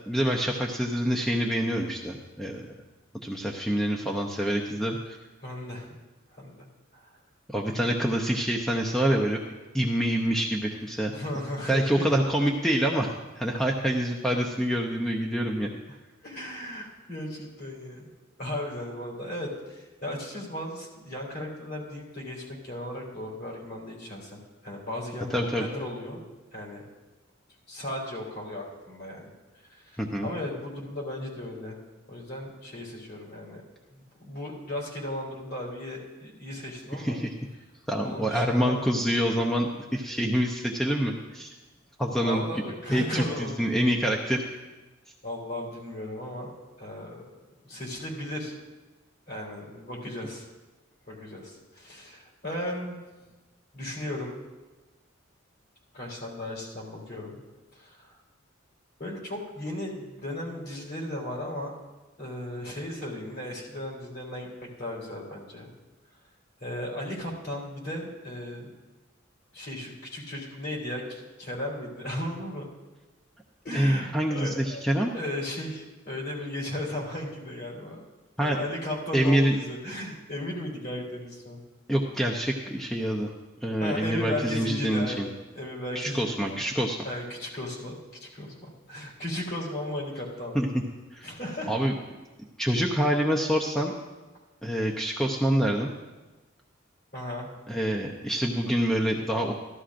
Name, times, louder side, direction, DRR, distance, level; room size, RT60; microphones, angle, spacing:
voice 1, 0.0-2.7 3.2-5.0 7.5-9.4 9.7-11.1 11.7-15.7 25.3-25.7 30.0-30.3 37.0-37.3 37.9-41.5 42.0-42.4 42.9-44.4 73.7-75.1 78.4-78.6 79.1-79.6 81.9-83.3 83.6-85.3 85.9-87.0 90.5-90.7 91.1-91.3 91.7-91.9 92.6-93.9 94.6-95.9 97.7-99.5, equal, ahead, 1 dB, 0.6 m, -26 dB
voice 2, 5.4-5.9 6.3-6.7 6.9-7.1 11.1-12.0 16.2-18.0 18.4-26.2 26.5-26.8 27.7-29.3 29.7-31.8 32.1-33.6 33.9-37.2 38.0-38.8 42.1-43.9 45.2-46.5 46.8-47.3 47.6-48.5 49.3-50.4 51.1-53.0 53.7-54.4 55.9-57.4 57.7-58.2 59.0-61.7 62.2-64.5 64.8-65.7 66.6-68.7 69.5-72.7 73.6-74.8 75.1-78.0 78.4-81.6 83.8-86.6 87.0-90.7 91.2-91.7 97.1-97.5, left 1 dB, 50° left, -3 dB, 3.3 m, -36 dB
14.0 x 12.5 x 2.5 m, 1.2 s
head